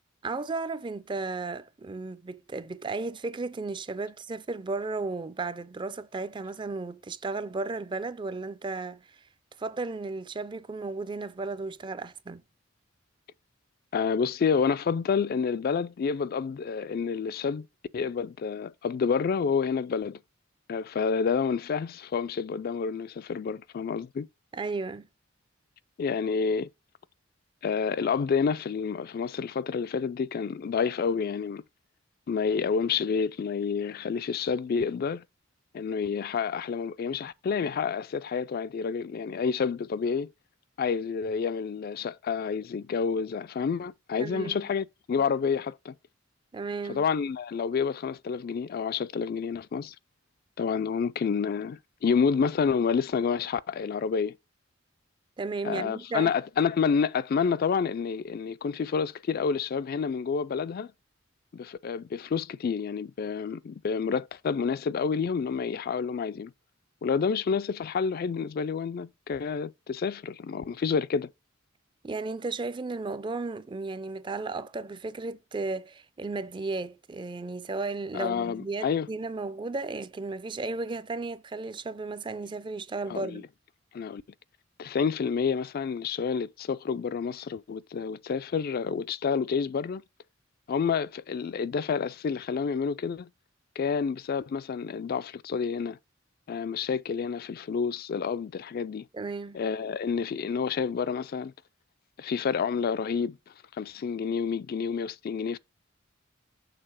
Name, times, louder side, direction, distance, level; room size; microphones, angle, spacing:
voice 1, 0.2-9.0 9.6-12.4 24.5-25.1 44.2-44.6 46.5-47.0 55.4-56.3 72.0-83.4 99.1-99.6, right 3 dB, 25° right, 0.4 m, -34 dB
voice 2, 13.9-17.7 17.9-20.2 20.7-24.3 26.0-26.7 27.6-31.6 32.3-35.2 35.7-40.3 40.8-45.9 46.9-50.0 50.6-54.4 55.6-60.9 61.5-66.5 67.0-71.3 78.1-79.1 83.1-83.4 83.9-84.2 84.8-90.0 90.7-93.3 93.8-96.0 96.5-99.1 99.5-101.5 102.2-103.4 103.7-105.6, left 6 dB, 50° left, 0.3 m, -29 dB
6.7 x 3.6 x 6.2 m
head